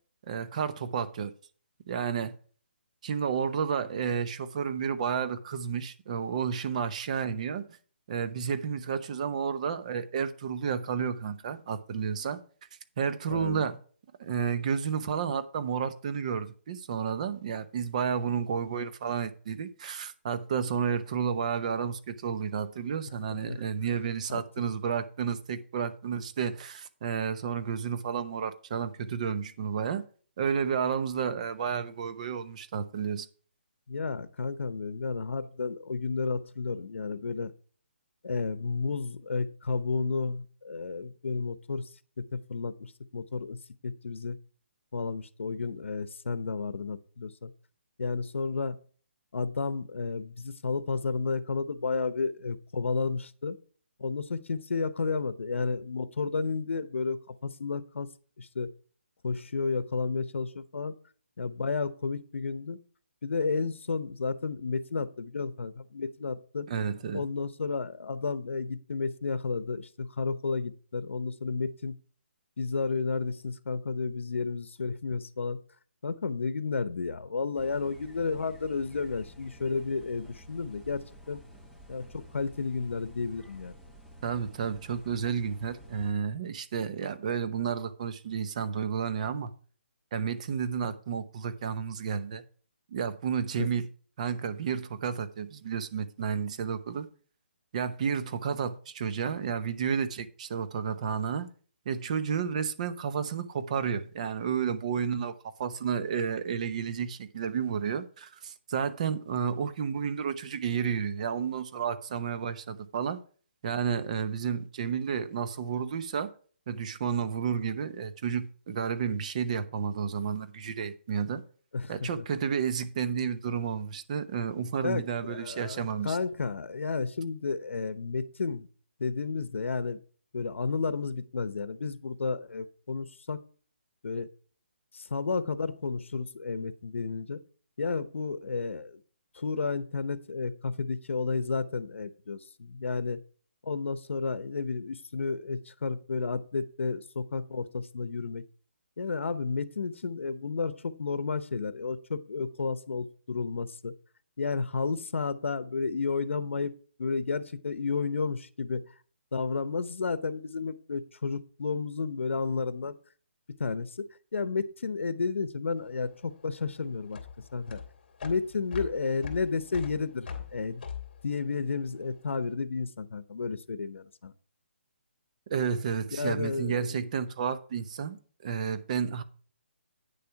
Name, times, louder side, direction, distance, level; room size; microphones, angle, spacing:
voice 1, 0.3-1.3 1.9-2.3 3.0-7.6 8.1-12.4 13.0-13.8 14.2-30.0 30.4-33.3 66.7-67.2 84.2-89.5 90.1-92.4 92.9-93.9 94.2-97.1 97.7-101.5 101.9-105.3 105.6-113.2 113.6-116.3 116.7-121.4 121.9-126.2 175.5-178.2 178.4-179.2, right 7 dB, 35° right, 0.8 m, -31 dB
voice 2, 13.3-13.6 23.5-23.6 24.3-24.4 33.9-37.5 38.2-41.8 42.2-43.6 43.8-44.4 44.9-47.5 48.0-48.8 49.3-53.6 54.0-58.1 58.4-58.7 59.2-60.9 61.4-62.8 63.2-66.7 67.1-71.9 72.6-75.6 76.0-81.4 81.9-83.7 93.6-93.7 121.7-122.2 124.8-128.7 129.0-130.0 130.3-133.4 134.0-134.3 134.9-137.4 137.8-139.0 139.3-143.2 143.6-148.4 149.0-153.9 154.4-156.7 157.0-158.8 159.3-163.0 163.6-164.0 164.3-167.2 167.5-167.8 168.2-170.8 171.2-174.3 176.2-177.1, left 4 dB, 80° left, 0.9 m, -32 dB
sound 1, 77.5-86.1, equal, 5° right, 1.1 m, -51 dB
sound 2, 165.8-172.3, left 7 dB, 45° left, 2.4 m, -42 dB
9.4 x 6.8 x 4.7 m
hypercardioid pair, 165°, 7 cm